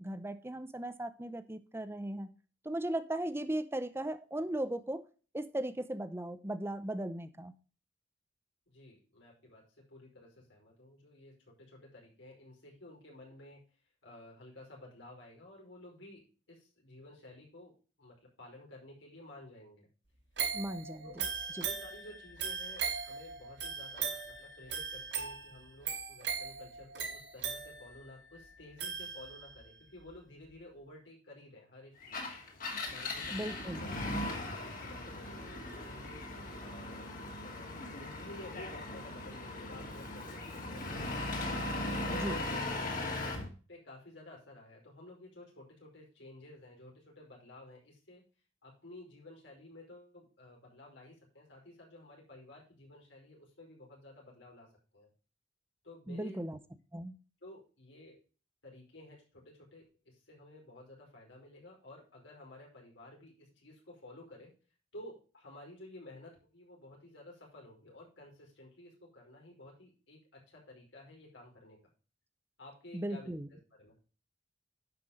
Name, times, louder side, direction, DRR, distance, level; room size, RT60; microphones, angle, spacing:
voice 1, 0.0-2.3 2.6-5.0 5.3-7.5 20.5-21.3 21.5-21.7 33.3-33.9 42.1-42.4 56.1-56.6 56.9-57.1 72.9-73.5, right 1 dB, 15° right, 11 dB, 0.7 m, -37 dB
voice 2, 8.7-17.7 18.0-19.9 21.0-21.2 21.5-32.3 32.8-37.1 37.4-41.2 41.7-42.6 43.7-48.2 48.6-55.1 55.8-56.4 57.4-58.2 58.6-64.5 64.9-71.8 72.6-73.3 73.7-74.0, left 1 dB, 80° left, -1 dB, 5.2 m, -53 dB
sound 1, 20.4-29.6 30.1-30.2, right 6 dB, 80° right, 4.7 m, -39 dB
Engine, 32.0-43.5, left 2 dB, 50° left, 2.7 m, -38 dB
10.5 x 6.0 x 5.0 m, 0.36 s
head